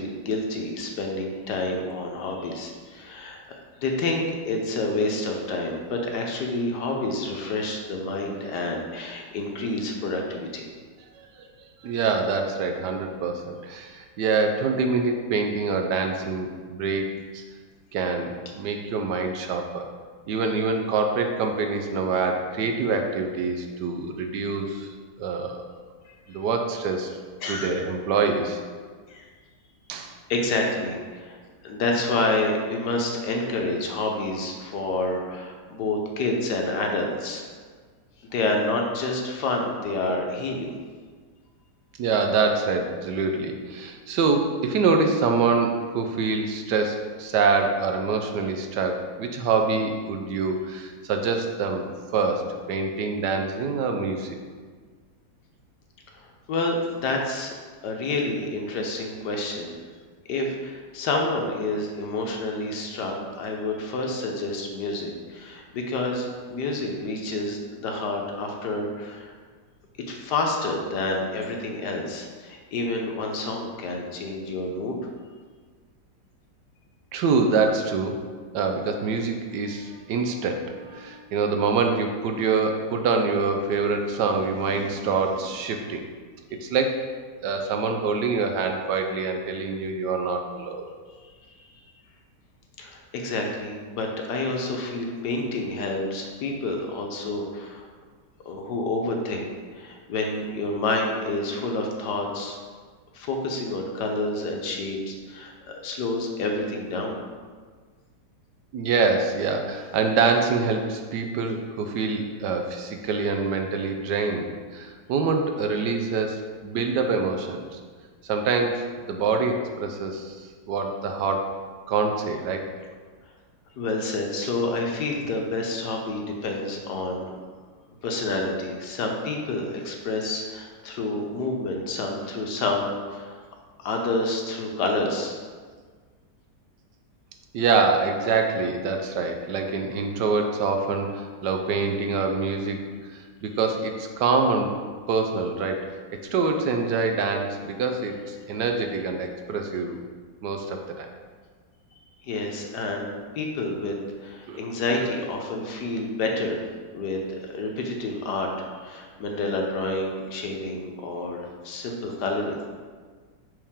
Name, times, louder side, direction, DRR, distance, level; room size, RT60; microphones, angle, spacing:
voice 1, 0.0-10.7 26.1-26.4 27.4-27.7 29.1-29.3 30.3-31.4 31.6-37.5 38.2-40.8 56.1-57.5 57.8-59.8 60.3-69.3 70.1-75.0 91.5-91.7 92.8-97.9 98.4-102.6 103.1-107.2 123.8-127.3 128.0-133.4 133.8-135.4 152.2-162.6, left 2 dB, 75° left, 1 dB, 1.4 m, -28 dB
voice 2, 11.8-17.4 17.9-19.9 20.3-24.9 25.2-25.6 26.3-27.1 27.5-28.6 29.9-30.1 42.0-54.4 77.1-78.2 78.5-86.0 86.6-87.0 87.4-90.9 108.7-117.8 118.2-120.3 120.7-121.5 121.9-122.6 137.5-142.8 143.1-144.7 145.1-150.0 150.4-151.1 154.5-154.6, right 4 dB, 80° right, 4 dB, 1.3 m, -25 dB
5.4 x 4.9 x 3.6 m, 1.6 s
omnidirectional pair, 1.8 m